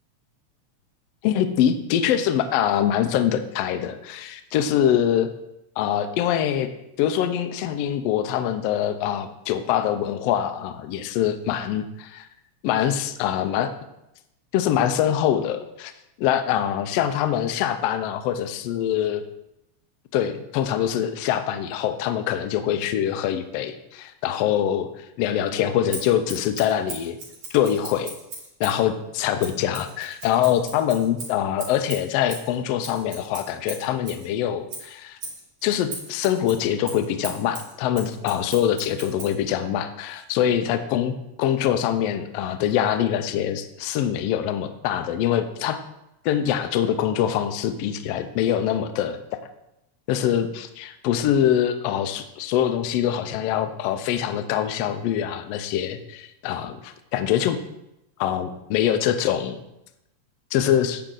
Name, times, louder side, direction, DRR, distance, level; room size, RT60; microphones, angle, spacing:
voice 1, 1.2-5.3 5.8-6.7 7.0-12.3 12.6-13.7 14.5-15.9 16.2-19.2 20.1-27.2 27.5-28.1 28.6-35.2 35.6-41.1 41.4-45.8 46.2-49.2 50.1-57.6 58.2-59.6 60.5-61.0, left 10 dB, 80° left, 9 dB, 1.4 m, -24 dB
Scissors, 25.9-28.8 29.4-34.3 34.7-39.4, right 3 dB, 50° right, 2.6 m, -38 dB
8.9 x 4.7 x 3.8 m, 0.85 s
omnidirectional pair, 3.3 m